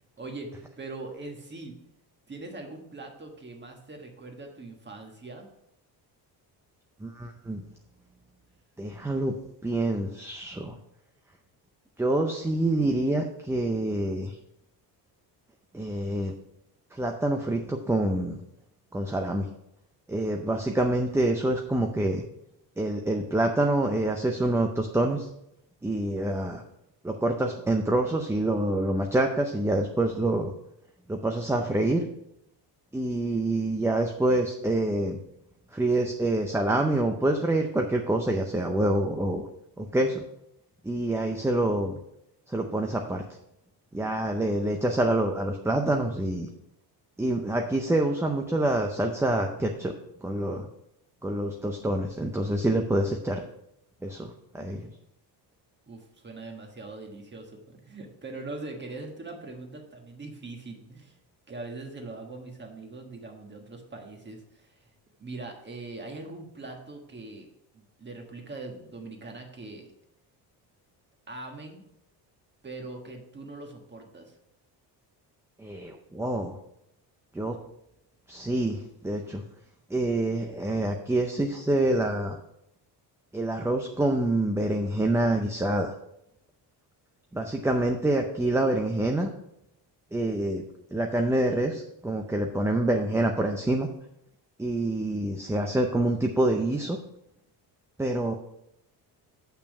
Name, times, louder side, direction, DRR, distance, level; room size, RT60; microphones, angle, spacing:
voice 1, 0.2-1.7 2.3-5.5 55.9-61.2 61.5-64.8 65.2-67.5 67.7-69.9 71.3-71.9 72.6-74.4, right 2 dB, 25° right, 2 dB, 1.5 m, -41 dB
voice 2, 7.0-7.6 8.8-9.3 9.6-10.8 12.0-14.4 15.7-16.3 16.9-18.4 18.9-19.5 20.1-22.2 22.8-25.3 25.8-26.6 27.0-30.5 31.1-32.0 32.9-35.2 35.7-39.4 39.8-40.2 40.8-42.0 42.5-43.2 43.9-46.5 47.2-49.9 50.2-50.7 51.2-53.4 54.0-54.9 75.6-76.6 77.3-77.6 78.3-79.4 79.9-82.4 83.3-86.0 87.3-89.3 90.1-90.6 90.9-93.9 94.6-97.0 98.0-98.3, right 1 dB, 5° right, 3 dB, 0.5 m, -26 dB
6.9 x 5.7 x 5.3 m, 0.79 s
cardioid pair, 120°, 42 cm